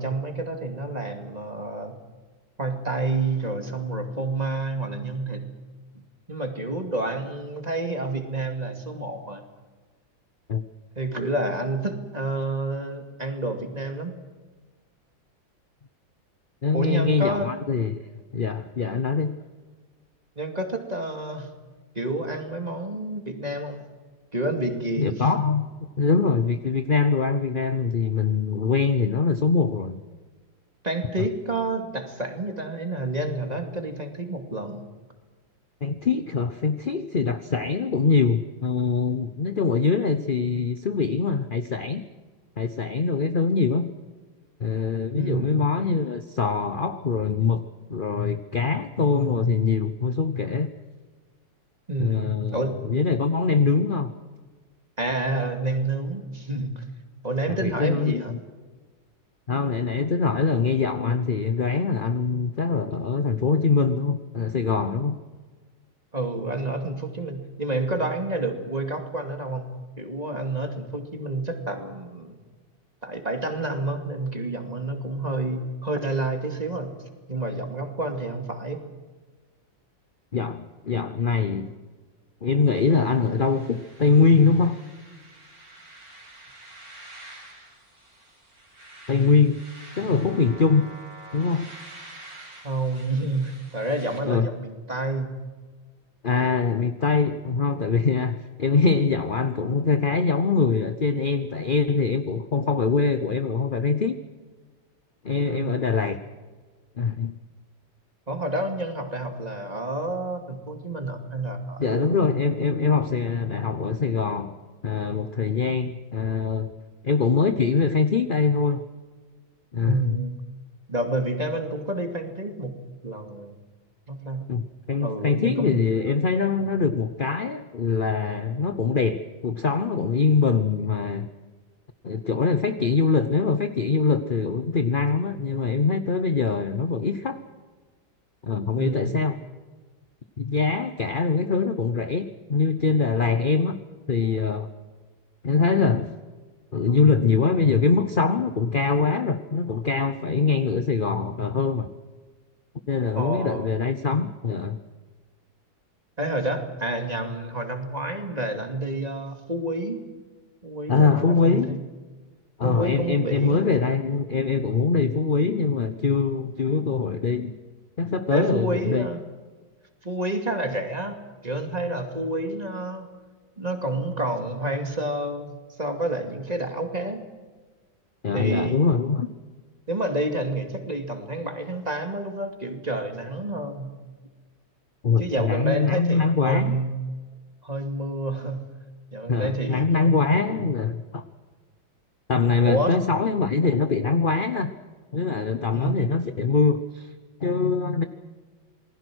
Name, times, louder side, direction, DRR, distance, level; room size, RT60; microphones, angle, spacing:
voice 1, 0.0-2.0 2.6-5.4 6.3-9.4 11.0-14.1 16.7-17.5 20.4-21.5 21.9-23.8 24.3-25.2 30.8-34.9 45.1-45.6 51.9-52.8 55.0-56.8 57.2-58.3 66.1-69.7 70.0-72.4 73.0-76.9 77.3-78.8 92.6-95.3 105.4-105.9 108.3-112.2 119.8-120.3 120.9-122.8 123.0-123.6 124.1-124.5 125.0-125.8 138.7-139.2 153.1-153.7 156.2-160.0 160.6-161.8 162.6-163.6 168.3-169.2 170.0-171.2 171.4-173.1 173.6-177.2 178.3-178.8 179.9-183.9 185.2-186.9 187.6-188.7 189.1-190.2 192.6-192.9 195.7-196.0, right 2 dB, 20° right, 5 dB, 2.5 m, -29 dB
voice 2, 16.6-18.0 18.3-19.4 25.0-25.7 26.0-30.0 31.2-31.3 35.8-42.0 42.6-43.9 44.6-47.6 47.9-50.7 52.0-54.1 57.5-58.4 59.5-65.2 80.3-81.7 82.4-84.8 89.1-89.6 90.0-90.9 91.3-91.7 94.3-94.5 96.2-104.2 105.2-106.2 107.0-107.3 111.8-114.5 114.8-116.7 117.0-118.8 119.7-120.2 124.5-131.3 132.0-137.4 138.4-139.4 140.4-143.8 144.1-144.7 145.4-146.1 146.7-151.9 152.9-154.8 160.9-161.8 162.6-167.6 168.0-169.1 178.2-179.3 185.0-186.8 189.3-191.2 192.3-194.7 195.1-197.1 197.4-198.0, left 5 dB, 40° left, 9 dB, 0.7 m, -23 dB
sound 1, 82.7-94.2, right 2 dB, 70° right, 6.9 m, -47 dB
28.0 x 20.0 x 6.3 m, 1.4 s
omnidirectional pair, 2.1 m